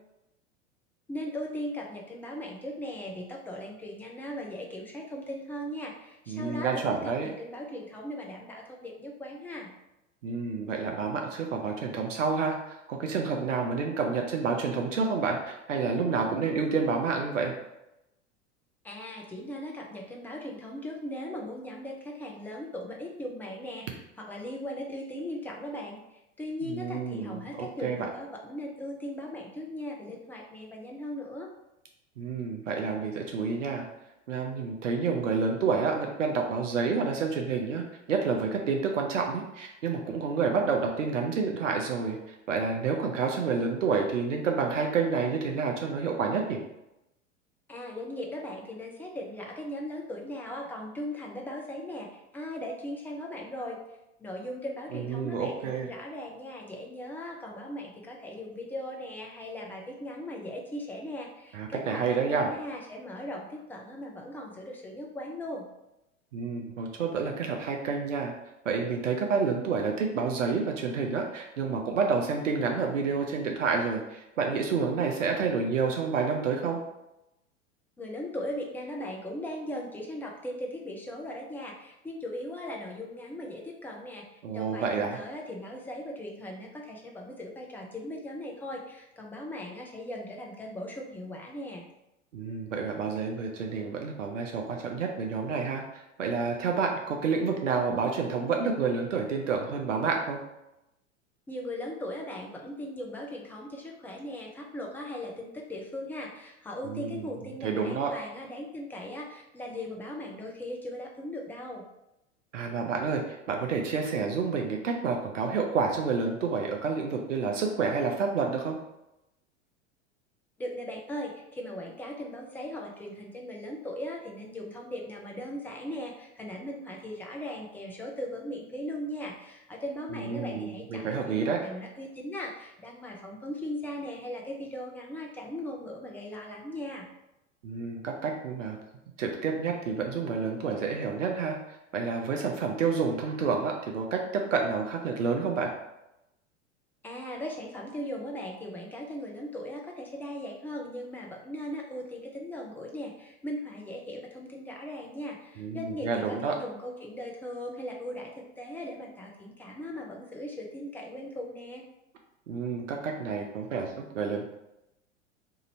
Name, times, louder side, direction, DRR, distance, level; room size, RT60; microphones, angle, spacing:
voice 1, 1.1-9.7 18.8-31.5 47.7-53.8 54.2-65.7 78.0-91.8 101.5-111.8 120.6-137.1 147.0-161.8, left 1 dB, 5° left, -1 dB, 0.3 m, -38 dB
voice 2, 6.3-7.3 10.2-17.5 26.6-28.1 32.2-33.8 34.3-37.8 38.1-46.6 54.9-55.9 61.5-62.5 66.3-68.3 68.6-76.8 84.4-85.2 92.3-100.4 106.8-107.3 107.6-108.1 112.5-118.8 130.1-131.6 137.6-138.8 139.2-145.7 155.6-156.5 162.5-164.4, right 5 dB, 75° right, 2 dB, 0.6 m, -29 dB
2.8 x 2.5 x 4.1 m, 0.89 s
figure-of-eight pair, 85°, 38 cm